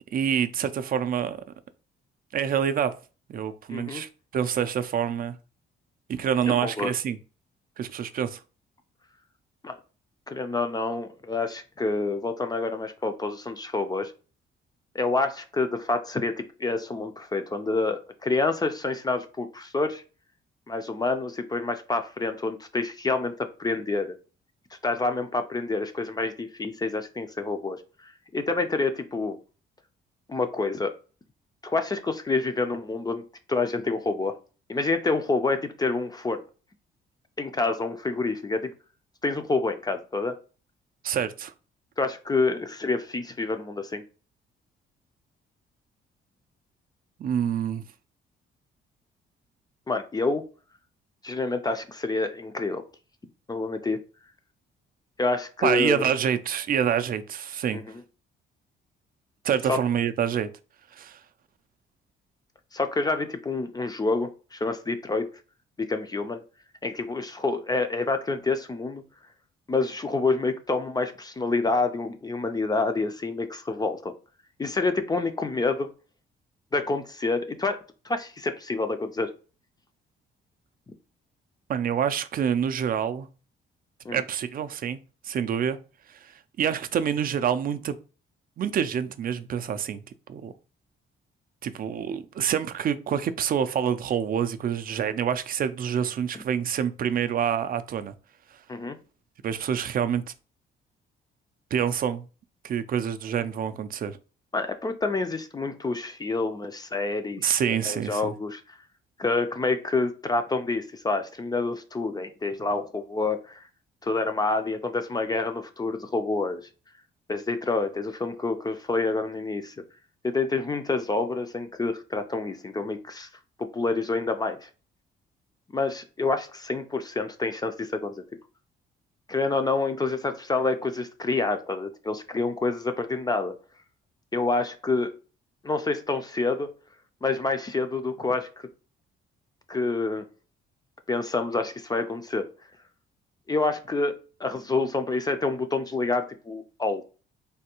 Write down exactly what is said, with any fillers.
E de certa forma é a realidade. Eu, pelo menos, Uhum. penso desta forma e querendo ou Eu não, acho que é concordo. assim que as pessoas pensam. Mano, querendo ou não, eu acho que, voltando agora mais para a posição dos robôs, eu acho que de facto seria tipo esse o mundo perfeito, onde crianças são ensinadas por professores mais humanos e depois mais para a frente, onde tu tens que realmente aprender. E tu estás lá mesmo para aprender as coisas mais difíceis, acho que tem que ser robôs. E também teria tipo uma coisa. Tu achas que conseguirias viver num mundo onde tipo, toda a gente tem um robô? Imagina ter um robô é tipo ter um forno em casa, um frigorífico. É tipo, tu tens um robô em casa, toda? Certo. Tu achas que seria fixe viver num mundo assim? Hum, Mano, eu genuinamente acho que seria incrível. Não vou mentir. Eu acho que. pá, ia dar jeito, ia dar jeito, sim. Uhum. De certa Só, forma ia dar jeito. só que eu já vi tipo um, um jogo, chama-se Detroit Become Human, em que tipo, os ro- é, é praticamente esse o mundo, mas os robôs meio que tomam mais personalidade e hum- e humanidade e assim meio que se revoltam. Isso seria tipo o único medo de acontecer. E tu, a- tu achas que isso é possível de acontecer? Mano, eu acho que no geral é Hum. possível, sim, sem dúvida. E acho que também no geral muita, muita gente mesmo pensa assim, tipo, tipo, sempre que qualquer pessoa fala de robôs e coisas do género, eu acho que isso é dos assuntos que vem sempre primeiro à, à tona. Uhum. Tipo, as pessoas realmente pensam que coisas do género vão acontecer. Mas é porque também existe muitos filmes, séries, Sim, eh, sim, sim. jogos que, que meio que tratam disso. E sei lá, Exterminador do Futuro, em que tens lá o robô todo armado e acontece uma guerra no futuro de robôs. Tens Detroit, tens o filme que eu, que eu falei agora no início. E tens, tens muitas obras em que retratam isso, então meio que se popularizou ainda mais. Mas eu acho que cem por cento tem chance disso acontecer. Tipo, querendo ou não, a inteligência artificial é coisas de criar, tá? Tipo, eles criam coisas a partir de nada. Eu acho que, não sei se tão cedo, mas mais cedo do que eu acho que, que, que pensamos, acho que isso vai acontecer. Eu acho que a resolução para isso é ter um botão de desligar, tipo, all.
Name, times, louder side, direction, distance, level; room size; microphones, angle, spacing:
voice 1, 0.1-1.4 2.3-2.9 3.3-5.4 6.1-7.2 7.8-8.4 41.0-41.5 47.2-47.8 55.6-57.8 59.4-60.5 60.9-61.2 81.7-83.3 84.1-85.0 85.2-85.8 86.1-87.9 88.6-90.0 90.3-90.5 91.6-98.1 99.4-100.2 101.7-102.2 102.6-104.2 107.4-108.3, right 8 dB, 45° right, 0.4 m, -27 dB
voice 2, 3.7-4.0 6.5-6.9 9.6-9.8 10.3-14.1 14.9-20.0 20.7-24.1 24.8-27.8 28.3-29.4 30.3-30.9 31.6-33.2 33.5-34.3 34.7-36.4 37.4-38.7 39.2-40.4 42.0-44.0 49.9-50.5 51.2-52.8 53.5-54.1 55.2-56.0 57.7-57.9 59.7-59.8 62.7-65.3 65.8-66.4 66.8-69.0 69.7-74.1 74.6-75.9 76.7-79.3 84.0-84.2 98.7-99.0 104.5-108.8 109.2-113.7 114.0-116.6 117.3-119.8 120.2-123.3 123.6-124.7 125.7-128.2 129.3-133.5 134.3-135.1 135.6-136.7 137.2-138.5 139.7-140.3 141.1-142.5 143.5-147.0, left 3 dB, 20° left, 0.4 m, -28 dB
3.3 x 2.3 x 2.9 m
cardioid pair, 90°, 20 cm